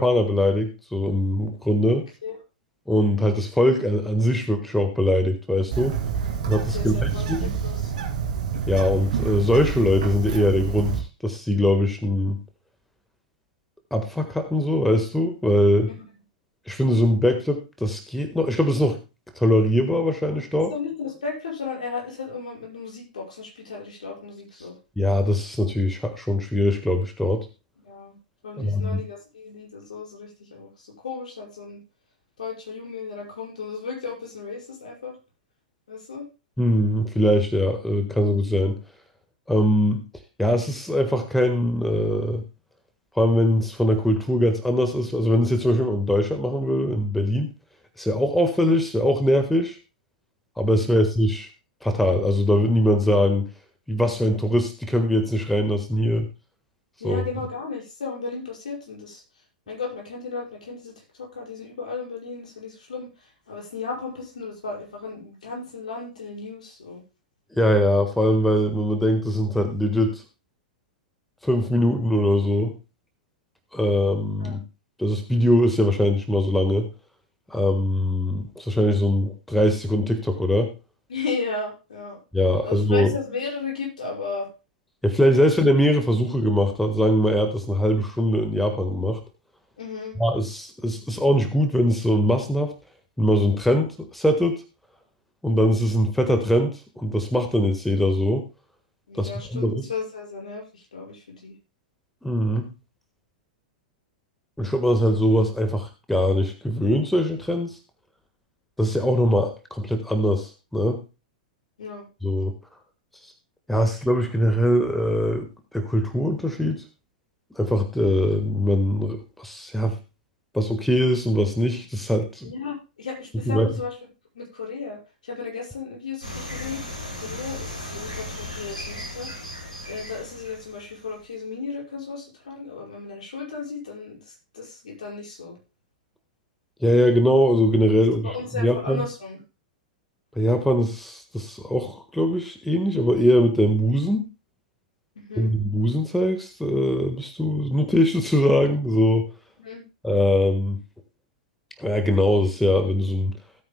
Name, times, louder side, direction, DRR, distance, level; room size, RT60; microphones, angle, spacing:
voice 1, 0.0-2.0 2.9-5.9 6.5-7.6 8.7-12.4 13.9-15.9 16.7-19.0 19.3-20.7 25.0-27.5 28.6-29.0 36.6-38.8 39.5-40.0 40.4-42.4 43.1-47.5 48.0-49.8 50.6-51.5 51.8-53.5 53.9-56.3 57.0-57.2 67.5-70.2 71.4-72.7 73.7-74.6 75.0-76.9 77.5-80.7 82.3-83.1 85.0-89.2 90.2-92.7 93.2-94.6 95.4-98.4 99.1-99.8 102.2-102.7 104.6-107.8 108.8-111.0 112.2-112.5 113.2-113.3 113.7-116.8 117.5-120.0 120.5-122.5 123.5-123.7 136.8-139.0 140.3-144.2 145.4-149.3 150.0-150.8 151.8-153.3, left 1 dB, 5° left, 6 dB, 1.4 m, -22 dB
Bird, 5.7-11.0, right 6 dB, 60° right, 2.3 m, -28 dB
voice 2, 6.7-7.9 15.9-16.0 20.5-24.8 27.8-28.2 28.4-31.8 32.4-35.1 35.9-36.2 50.8-51.1 57.0-59.2 59.7-67.0 74.4-74.6 81.1-82.2 82.6-84.5 85.4-85.5 89.8-90.2 99.1-101.5 111.8-112.1 122.4-123.9 124.3-126.8 127.2-129.3 129.9-135.6 138.2-139.4 145.2-145.5 149.6-149.8, left 4 dB, 65° left, -3 dB, 5.8 m, -34 dB
sound 1, 126.2-131.3, left 1 dB, 90° left, 4.5 m, -36 dB
17.0 x 9.0 x 2.2 m, 0.30 s
figure-of-eight pair, 100°, 4 cm